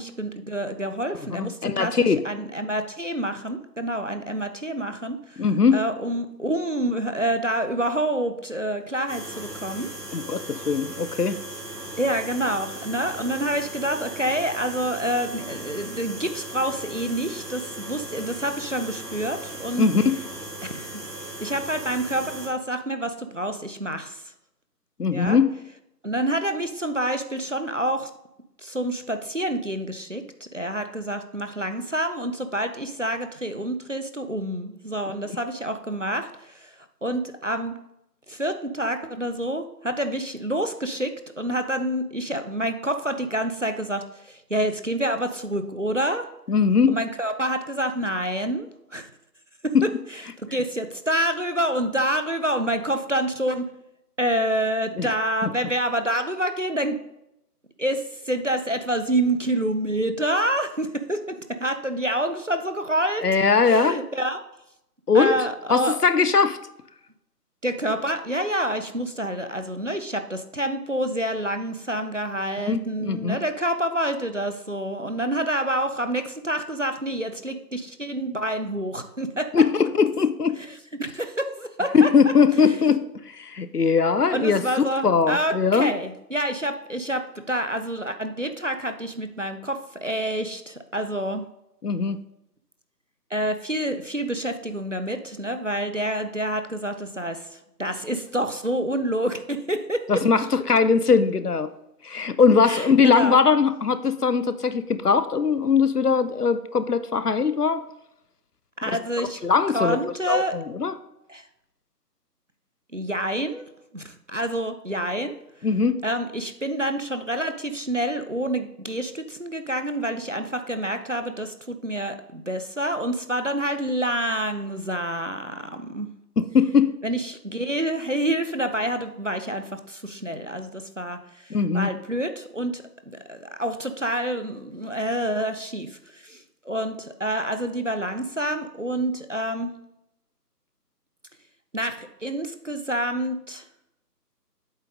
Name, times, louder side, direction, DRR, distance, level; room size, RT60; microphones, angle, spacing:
voice 1, 0.0-5.4 5.7-9.9 12.0-19.9 20.7-24.2 25.1-25.4 26.0-28.1 28.6-37.8 38.3-46.3 46.9-49.1 49.6-53.7 54.2-57.0 57.8-63.2 63.7-64.4 65.1-66.0 67.6-79.5 80.7-82.1 82.6-82.8 84.3-91.4 93.3-100.2 102.7-103.4 108.8-109.4 109.7-110.6 111.3-111.4 112.9-115.4 116.0-126.1 127.0-139.7 141.7-143.6, right 1 dB, 50° right, 8 dB, 0.6 m, -28 dB
voice 2, 1.3-2.2 5.4-5.8 10.1-11.4 19.7-20.1 25.0-25.5 46.5-46.9 55.0-55.1 55.4-55.5 63.2-64.0 65.1-65.4 65.7-66.6 72.7-73.4 79.5-80.6 81.9-83.0 83.3-84.6 85.0-85.9 91.8-92.2 100.1-101.7 102.0-107.8 109.2-110.0 110.3-110.9 115.6-116.0 126.4-126.9 131.5-131.9, left 5 dB, 70° left, 12 dB, 0.7 m, -20 dB
sound 1, 9.1-22.5, right 1 dB, 75° right, 2.8 m, -38 dB
8.0 x 3.9 x 5.0 m, 0.82 s
figure-of-eight pair, 175°, 49 cm